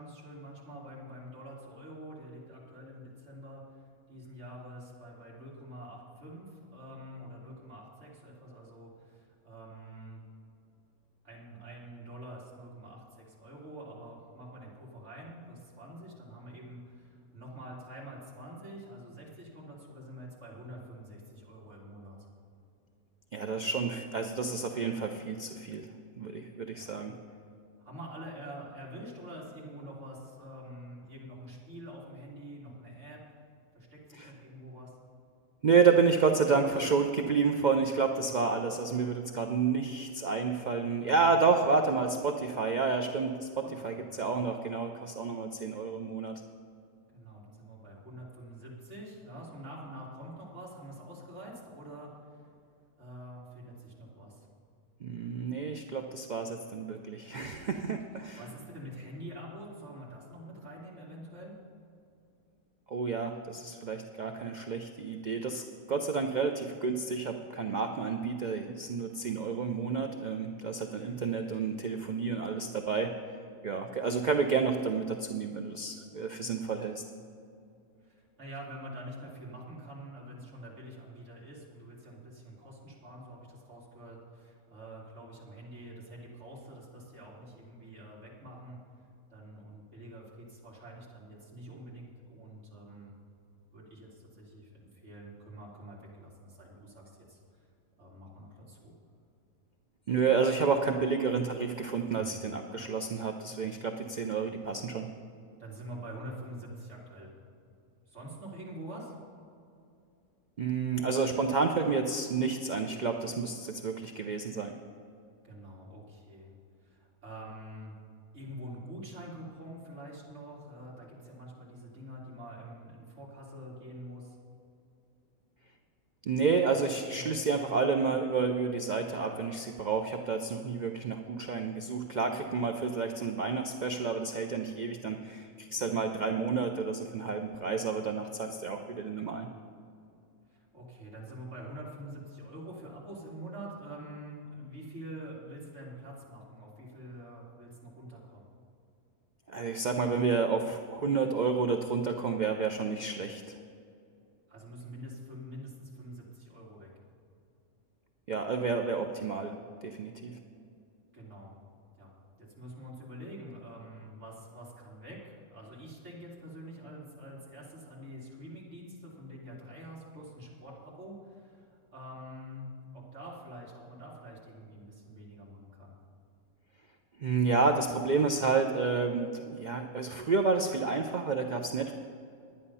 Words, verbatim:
Ganz schön manchmal beim, beim Dollar zu Euro, der liegt aktuell im Dezember diesen Jahres bei, bei null Komma fünfundachtzig ähm, oder null Komma sechsundachtzig, so etwas, also ähm, ein, ein Dollar ist null Komma sechsundachtzig Euro, aber machen wir den Puffer rein, plus zwanzig, dann haben wir eben nochmal drei mal zwanzig, also sechzig kommt dazu, da sind wir jetzt bei hundertfünfundsechzig Euro im Monat. Ja, das ist schon, also das ist auf jeden Fall viel zu viel, würde ich, würde ich sagen. Haben wir alle er, erwischt oder ist irgendwo noch was, ähm, eben noch ein Spiel auf dem Handy, noch eine App, versteckt sich da irgendwo was? Nee, da bin ich Gott sei Dank verschont geblieben von, ich glaube, das war alles, also mir würde jetzt gerade nichts einfallen. Ja, doch, warte mal, Spotify, ja, ja, stimmt, Spotify gibt es ja auch noch, genau, kostet auch nochmal zehn Euro im Monat. Genau, dann sind wir bei hundertfünfundsiebzig, ja, so nach und nach kommt noch was, haben wir es ausgereizt oder äh, fehlt sich noch was? Nee, ich glaube, das war es jetzt dann wirklich. Was ist denn mit Handy-Abo? Sollen wir das noch mit reinnehmen eventuell? Oh ja, das ist vielleicht gar keine schlechte Idee. Das ist Gott sei Dank relativ günstig. Ich habe keinen Markenanbieter, das sind nur zehn Euro im Monat. Da ist halt dann Internet und Telefonie und alles dabei. Ja, also können wir gerne noch damit dazu nehmen, wenn du das für sinnvoll hältst. Naja, wenn man da nicht mehr viel machen kann, wenn es schon der Billiganbieter ist und du willst ja ein bisschen Kosten sparen, so habe ich das rausgehört, äh, glaube ich am Handy, das Handy brauchst du, das wirst du ja auch nicht irgendwie äh, wegmachen, dann und billiger geht es wahrscheinlich dann jetzt nicht unbedingt und ähm, würde ich jetzt tatsächlich empfehlen, können wir, können wir weglassen, es sei denn, du sagst jetzt, äh, mach mal dazu. Nö, also ich habe auch keinen billigeren Tarif gefunden, als ich den abgeschlossen habe, deswegen, ich glaube die zehn Euro, die passen schon. Dann sind wir bei hundertfünfundsiebzig aktuell. Sonst noch irgendwo was? Also spontan fällt mir jetzt nichts ein. Ich glaube, das müsste es jetzt wirklich gewesen sein. Genau, okay. Ähm, irgendwo ein Gutscheincoupon vielleicht noch. Äh, da gibt es ja manchmal diese Dinger, die man in, in Vorkasse gehen muss. Nee, also ich schließe die einfach alle mal über, über die Seite ab, wenn ich sie brauche. Ich habe da jetzt noch nie wirklich nach Gutscheinen gesucht. Klar kriegt man mal vielleicht so ein Weihnachtsspecial, aber das hält ja nicht ewig. Dann kriegst du halt mal drei Monate oder so für einen halben Preis, aber danach zahlst du ja auch wieder den normalen. Okay, dann sind wir bei hundertfünfundsiebzig Euro für Abos im Monat. Ähm, wie viel willst du denn Platz machen? Auf wie viel äh, willst du noch runterkommen? Also ich sag mal, wenn wir auf hundert Euro oder drunter kommen, wäre wär schon nicht schlecht. Also müssen mindestens, mindestens fünfundsiebzig Euro weg? Ja, wäre wär optimal, definitiv. Genau, ja. Jetzt müssen wir uns überlegen, ähm, was, was kann weg? Also ich denke jetzt persönlich als, als erstes an die Streaming-Dienste, von denen ja drei hast, plus ein Sportabo. Ähm, ob da vielleicht, ob man da vielleicht irgendwie ein bisschen weniger machen kann. Ja, das Problem ist halt, ähm, ja, also früher war das viel einfacher, weil da gab es Net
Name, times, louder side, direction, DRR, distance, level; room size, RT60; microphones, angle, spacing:
voice 1, 0.0-3.6 4.1-10.2 11.2-22.2 26.7-26.9 27.8-33.4 33.7-34.9 38.2-38.3 43.6-44.2 47.1-52.1 53.0-54.5 58.4-61.6 71.0-71.2 78.0-88.8 89.3-93.1 93.7-97.4 98.0-98.9 102.1-102.5 105.6-107.3 108.1-109.2 115.4-116.5 116.8-118.0 118.3-124.4 126.7-127.8 129.1-129.4 140.5-148.5 154.5-156.9 161.1-161.6 162.0-162.1 162.4-175.9, right 1 dB, 50° right, -5 dB, 2.8 m, -46 dB
voice 2, 23.3-25.9 26.2-27.2 34.2-34.3 35.6-43.5 43.8-46.4 55.0-58.4 62.9-73.1 73.6-77.0 100.1-105.1 110.6-114.8 126.2-139.5 149.5-153.4 158.3-159.6 159.8-160.4 177.2-181.9, right 5 dB, 70° right, 5 dB, 0.4 m, -30 dB
10.5 x 9.8 x 5.5 m, 2.5 s
omnidirectional pair, 1.5 m